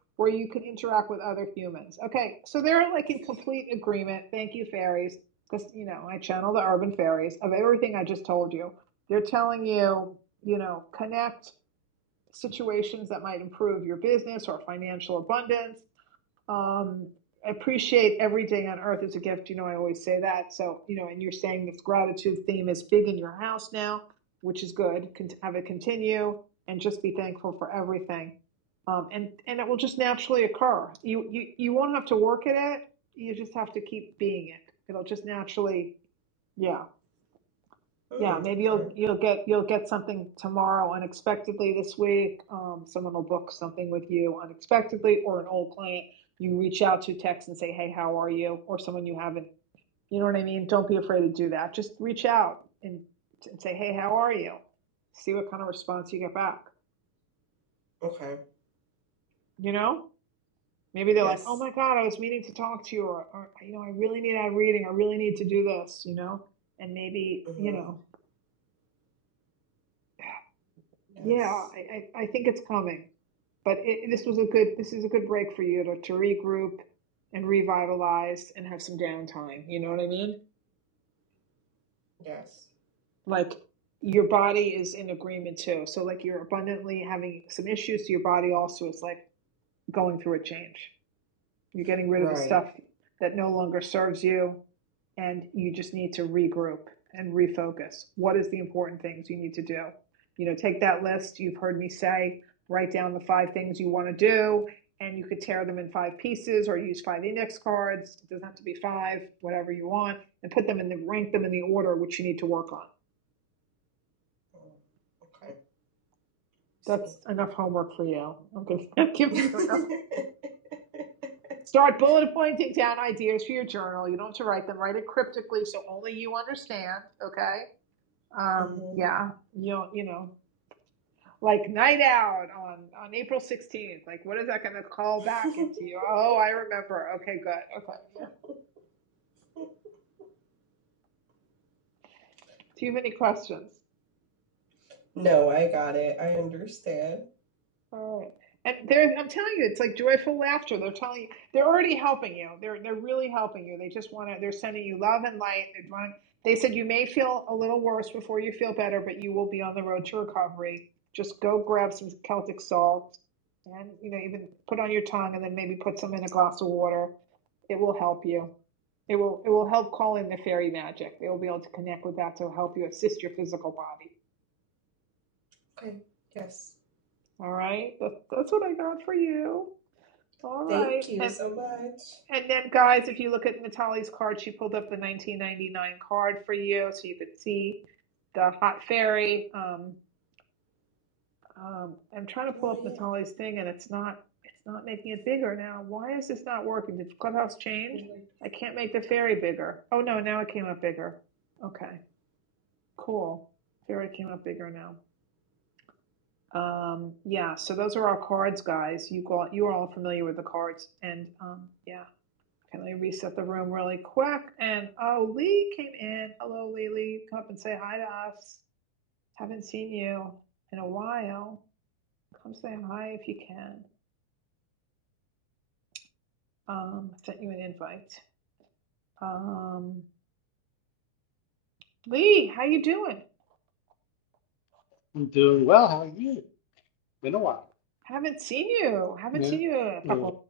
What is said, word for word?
where you can interact with other humans. Okay, so they're like in complete agreement. Thank you, fairies, because, you know, I channel the urban fairies of everything I just told you. They're telling you, you know, connect situations that might improve your business or financial abundance. Um, appreciate every day on earth is a gift. You know, I always say that. So, you know, and you're saying this gratitude theme is big in your house now, which is good. Can have it continue and just be thankful for everything. Um, and, and it will just naturally occur. You, you, you won't have to work at it. You just have to keep being it. It'll just naturally, yeah. Yeah, maybe you'll you'll get you'll get something tomorrow unexpectedly this week. Um, someone will book something with you unexpectedly, or an old client you reach out to, text and say, "Hey, how are you?" Or someone you haven't, you know what I mean? Don't be afraid to do that. Just reach out and, and say, "Hey, how are you?" See what kind of response you get back. Okay. You know, maybe they're yes. like, "Oh my God, I was meaning to talk to you," or, or you know, "I really need that reading. I really need to do this." You know. And maybe, mm-hmm. you know, yes. yeah, I, I, I think it's coming. But it, this was a good, this is a good break for you to, to regroup and revitalize and have some downtime. You know what I mean? Yes. Like your body is in agreement too. So like you're abundantly having some issues. So your body also is like going through a change. You're getting rid of right. the stuff that no longer serves you. And you just need to regroup and refocus. What is the important things you need to do? You know, take that list. You've heard me say, write down the five things you want to do, and you could tear them in five pieces or use five index cards. It doesn't have to be five, whatever you want, and put them in the, rank them in the order which you need to work on. Okay. That's enough homework for you. I'm going to give you enough. Start bullet pointing down ideas for your journal. You don't have to write them. Write it cryptically so only you understand. Okay. Um, mm-hmm. Yeah. You know, you know, like night out on, on April sixteenth. Like, what is that going to call back into you? Oh, I remember. Okay, good. Okay. Yeah. Do you have any questions? No, I got it. I understand. All right. And they're, I'm telling you, it's like joyful laughter. They're telling you, they're already helping you. They're they're really helping you. They just want to, they're sending you love and light. They're trying, they said you may feel a little worse before you feel better, but you will be on the road to recovery. Just go grab some Celtic salt and, you know, even put on your tongue and then maybe put some in a glass of water. It will help you. It will, it will help call in the fairy magic. They will be able to connect with that to help you assist your physical body. Okay. Yes. All right, that, that's what I got for you. All right. Thank you and, so much. And then, guys, if you look at Natalie's card, she pulled up the nineteen ninety-nine card for you, so you could see the hot fairy. Um, um, I'm trying to pull up Natalie's thing, and it's not. It's not making it bigger now. Why is this not working? Did Clubhouse change? I can't make the fairy bigger. Oh no, now it came up bigger. Okay, cool. Fairy came up bigger now. Um, yeah, so those are our cards, guys. You all, you are all familiar with the cards. And, um, yeah. Okay, let me reset the room really quick. And, oh, Lee came in. Hello, Lee. Lee, come up and say hi to us. Haven't seen you in a while. Come say hi if you can. Um, I sent you an invite. Um, Lee, how you doing? I'm doing well. How are you? Been a while. Haven't seen you. Haven't yeah. seen you in a couple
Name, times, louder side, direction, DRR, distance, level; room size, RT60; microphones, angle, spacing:
voice 1, 0.2-5.2 5.5-8.7 9.1-10.1 10.4-11.3 12.3-15.7 16.5-17.1 17.4-24.0 24.4-26.3 26.7-28.3 28.9-32.8 33.2-34.6 34.9-35.9 36.6-36.9 38.2-46.0 46.4-49.5 50.1-52.6 52.8-53.0 53.4-54.6 55.2-56.6 59.6-60.0 60.9-66.4 66.8-68.0 70.2-70.4 71.2-73.0 73.7-76.7 77.3-80.4 83.3-83.5 84.0-89.2 89.9-90.9 91.7-92.6 93.2-94.6 95.2-96.8 97.1-99.9 100.4-102.3 102.7-110.2 110.5-112.9 116.9-117.0 117.3-119.8 121.7-127.7 128.3-130.3 131.4-135.5 135.8-138.3 142.8-143.7 147.9-148.3 148.7-156.1 156.4-160.8 161.1-163.0 163.7-167.1 167.7-168.5 169.1-174.0 177.4-179.7 180.4-181.3 182.3-187.1 187.5-187.7 188.3-189.9 191.6-194.1 194.7-198.0 198.4-201.1 201.6-202.0 203.0-203.4 203.9-205.0 206.5-210.7 211.0-212.1 212.7-218.3 219.4-220.3 220.7-221.6 222.5-223.8 226.7-228.2 229.2-230.0 232.1-233.2 238.1-240.3, right 9 dB, 75° right, 11 dB, 2.2 m, -28 dB
voice 2, 38.1-38.9 58.0-58.4 61.2-61.3 67.5-67.8 71.2-71.3 82.2-82.4 92.2-92.6 114.5-114.7 115.4-115.5 117.0-117.1 119.3-120.2 120.9-121.0 128.6-129.0 135.4-135.7 138.2-138.3 139.6-139.7 145.2-147.2 175.8-176.0 176.4-176.5 180.7-182.2 192.5-193.1 197.9-198.2, right 4 dB, 50° right, 4 dB, 2.2 m, -30 dB
voice 3, 235.2-236.4 237.2-237.6 239.3-239.6 240.0-240.3, left 12 dB, 80° left, 14 dB, 2.0 m, -23 dB
17.5 x 6.8 x 3.0 m, 0.29 s
omnidirectional pair, 3.6 m